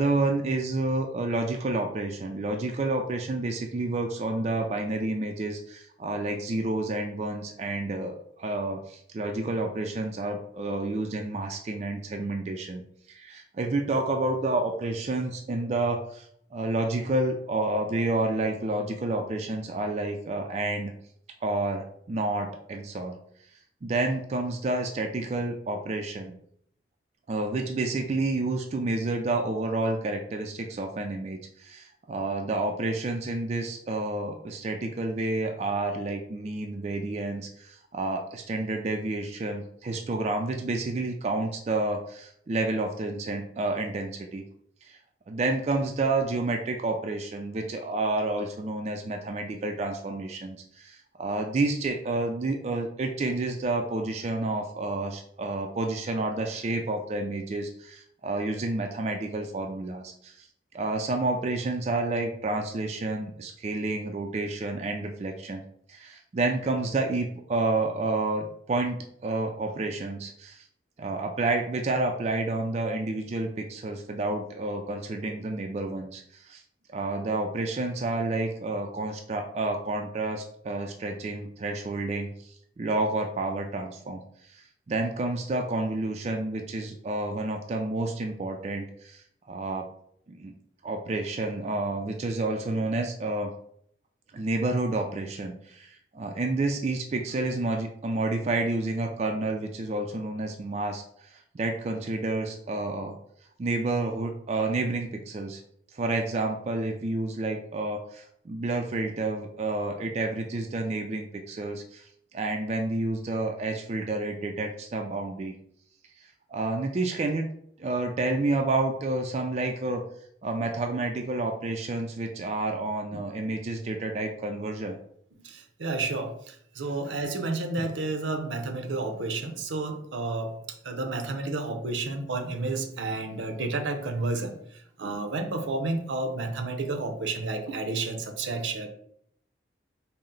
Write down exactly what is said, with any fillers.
Another one is uh, a logical operation. Logical operation basically works on the binary images uh, like zeros and ones, and uh, uh, logical operations are uh, used in masking and segmentation. If we talk about the operations in the uh, logical uh, way, or like logical operations are like uh, and, or, not, X O R. Then comes the statistical operation, uh, which basically used to measure the overall characteristics of an image. Uh, the operations in this uh, statistical way are like mean, variance, uh, standard deviation, histogram, which basically counts the level of the insen- uh, intensity. Then comes the geometric operation, which are also known as mathematical transformations. Uh, these cha- uh, the, uh, it changes the position of uh, sh- uh, position or the shape of the images uh, using mathematical formulas. Uh, some operations are like translation, scaling, rotation, and reflection. Then comes the e uh, uh, point uh, operations, uh, applied which are applied on the individual pixels without uh, considering the neighbor ones. Uh, the operations are like uh, constra- uh, contrast, uh, stretching, thresholding, log or power transform. Then comes the convolution, which is uh, one of the most important uh, mm, operation, uh, which is also known as uh, neighborhood operation. Uh, in this, each pixel is modi- uh, modified using a kernel, which is also known as mask, that considers uh, neighborhood uh, neighboring pixels. For example, if we use like a blur filter, uh, it averages the neighboring pixels, and when we use the edge filter, it detects the boundary. Uh, Nitish, can you uh, tell me about uh, some like uh, uh, mathematical operations which are on uh, images data type conversion? Yeah, sure. So as you mentioned that there is a mathematical operation. So uh, the mathematical operation on image and uh, data type conversion. Uh, when performing a mathematical operation like addition, subtraction,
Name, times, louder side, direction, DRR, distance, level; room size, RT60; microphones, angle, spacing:
voice 1, 0.0-12.8 13.1-16.3 16.5-20.9 21.4-23.2 23.8-26.4 27.3-44.4 44.8-45.0 45.3-60.5 60.7-65.6 65.9-70.6 71.0-76.6 76.9-84.2 84.5-89.9 90.3-90.5 90.8-93.5 94.3-103.2 103.6-105.6 105.9-112.1 112.3-115.6 116.5-117.5 117.8-120.0 120.4-125.0, right 2 dB, 35° right, 3 dB, 0.3 m, -29 dB
voice 2, 125.4-130.6 130.8-138.9, right 3 dB, 80° right, 7 dB, 0.5 m, -31 dB
4.1 x 2.0 x 3.7 m, 0.68 s
head